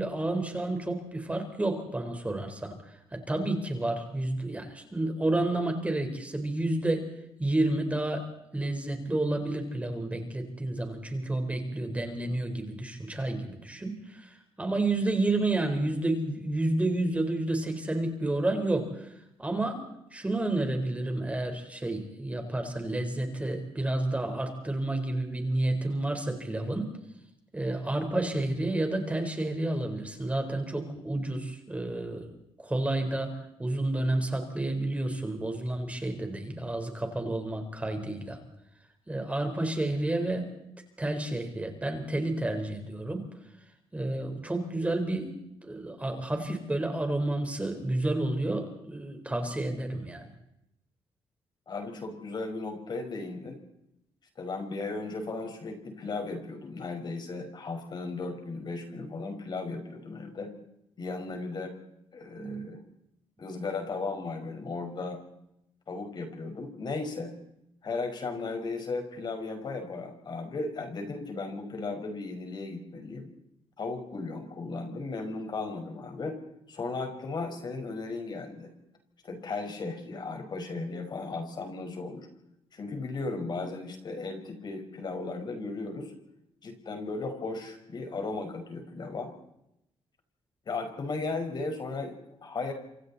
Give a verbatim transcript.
Ağam şu an çok bir fark yok bana sorarsan. E, tabii ki var. Yüzde, yani oranlamak gerekirse bir yüzde yirmi daha lezzetli olabilir pilavın beklettiğin zaman. Çünkü o bekliyor, demleniyor gibi düşün, çay gibi düşün. Ama yüzde yirmi yani yüzde yüzde yüz ya da yüzde seksenlik bir oran yok. Ama şunu önerebilirim, eğer şey yaparsan, lezzeti biraz daha arttırma gibi bir niyetin varsa pilavın, e, arpa şehriye ya da tel şehriye alabilirsin. Zaten çok ucuz, e, kolay da uzun dönem saklayabiliyorsun. Bozulan bir şey de değil, ağzı kapalı olmak kaydıyla. E, arpa şehriye ve tel şehriye. Ben teli tercih ediyorum. E, çok güzel bir, hafif böyle aromamsı, güzel oluyor. E, tavsiye ederim yani. Abi çok güzel bir noktaya değindin. İşte ben bir ay önce falan sürekli pilav yapıyordum. Neredeyse haftanın dört günü, beş günü falan pilav yapıyordum evde. Yanına bir de e, ızgara tavam var benim. Orada tavuk yapıyordum. Neyse. Her akşam neredeyse pilav yapa yapa abi. Yani dedim ki ben bu pilavda bir yeniliğe gitmeliyim. Tavuk bulyon kullandım. Memnun kalmadım abi. Sonra aklıma senin önerin geldi. İşte tel şehriye, arpa şehriye falan atsam nasıl olur? Çünkü biliyorum bazen işte ev tipi pilavlarda görüyoruz. Cidden böyle hoş bir aroma katıyor pilava. Ya aklıma geldi, sonra hayır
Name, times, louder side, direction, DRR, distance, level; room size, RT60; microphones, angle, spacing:
voice 1, 0.0-7.0 7.4-8.3 8.5-19.1 19.4-19.8 20.1-26.9 27.5-32.3 32.6-38.4 39.1-40.5 41.0-43.3 43.9-45.3 45.6-50.3 62.4-62.6, right 2 dB, 15° right, 4 dB, 4.5 m, -30 dB
voice 2, 51.7-53.6 54.4-60.5 61.0-61.8 62.1-62.8 63.4-65.2 65.9-67.3 67.8-73.3 73.8-76.4 76.7-78.7 79.2-82.3 82.7-86.1 86.6-89.3 90.7-92.7, left 3 dB, 45° left, 4 dB, 5.4 m, -36 dB
28.0 x 27.0 x 4.3 m, 0.83 s
cardioid pair, 105°, 10 cm